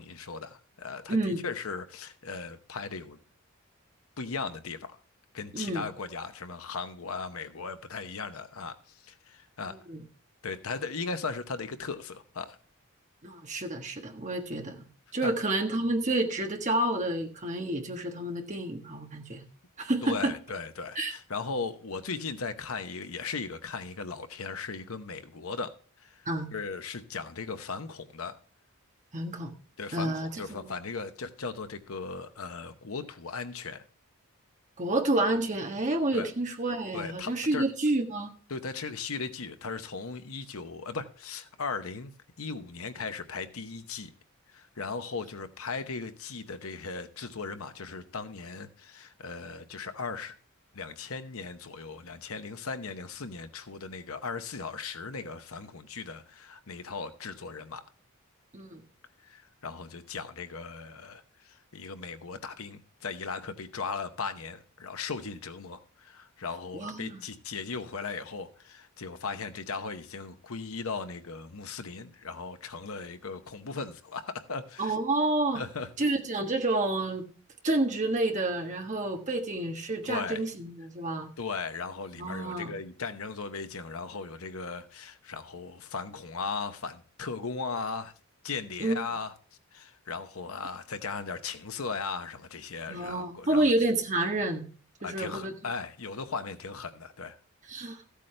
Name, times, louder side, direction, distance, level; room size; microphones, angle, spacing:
voice 1, 0.0-3.2 4.2-5.0 5.3-8.8 9.0-9.8 10.4-12.6 15.2-15.3 20.0-25.7 26.0-26.2 26.5-28.4 29.8-33.8 36.1-36.3 36.9-37.6 38.5-42.1 42.4-44.1 44.5-50.4 50.7-57.8 59.2-75.0 75.5-75.9 80.0-80.4 81.4-88.1 88.4-89.3 89.7-93.7 95.0-97.4, left 4 dB, 70° left, 0.9 m, -37 dB
voice 2, 1.1-1.4 5.5-5.8 9.9-10.0 13.2-14.8 15.1-19.4 19.8-20.4 20.9-21.1 26.3-26.5 29.1-29.5 29.9-30.7 34.8-38.3 58.5-58.8 66.7-67.2 74.8-75.6 76.0-77.2 77.6-81.3 82.2-82.7 88.8-89.0 92.9-94.7 95.0-95.5 97.7-98.0, right 2 dB, 35° right, 1.4 m, -29 dB
14.5 x 8.3 x 3.3 m
head